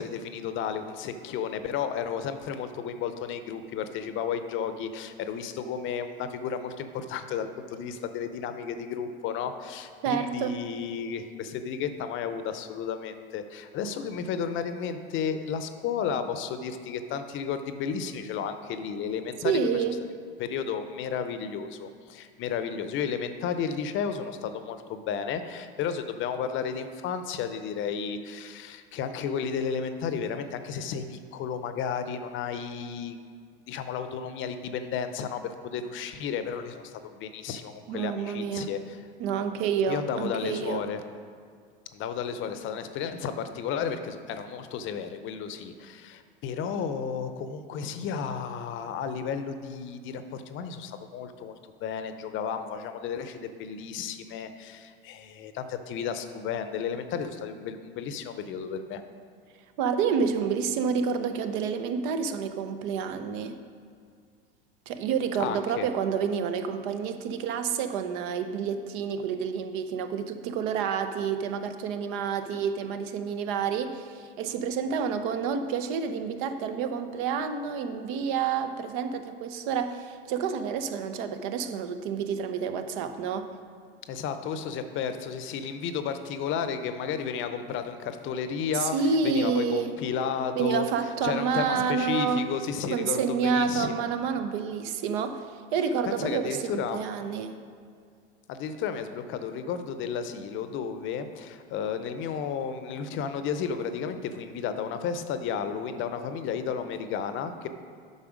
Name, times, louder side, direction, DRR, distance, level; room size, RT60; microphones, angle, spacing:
voice 1, 0.0-19.8 20.4-33.2 33.7-39.0 39.9-41.0 41.9-51.5 51.8-59.0 65.4-65.9 84.1-90.8 91.2-94.0 96.0-97.0 98.5-107.7, left 7 dB, 45° left, 9 dB, 0.7 m, -33 dB
voice 2, 10.0-10.6 19.4-20.0 37.9-38.7 39.2-40.8 59.8-63.6 64.9-83.5 88.7-89.9 90.6-92.4 92.9-97.6, right 6 dB, 60° right, 8 dB, 0.8 m, -29 dB
8.2 x 5.4 x 5.0 m, 2.1 s
hypercardioid pair, 90°, 29 cm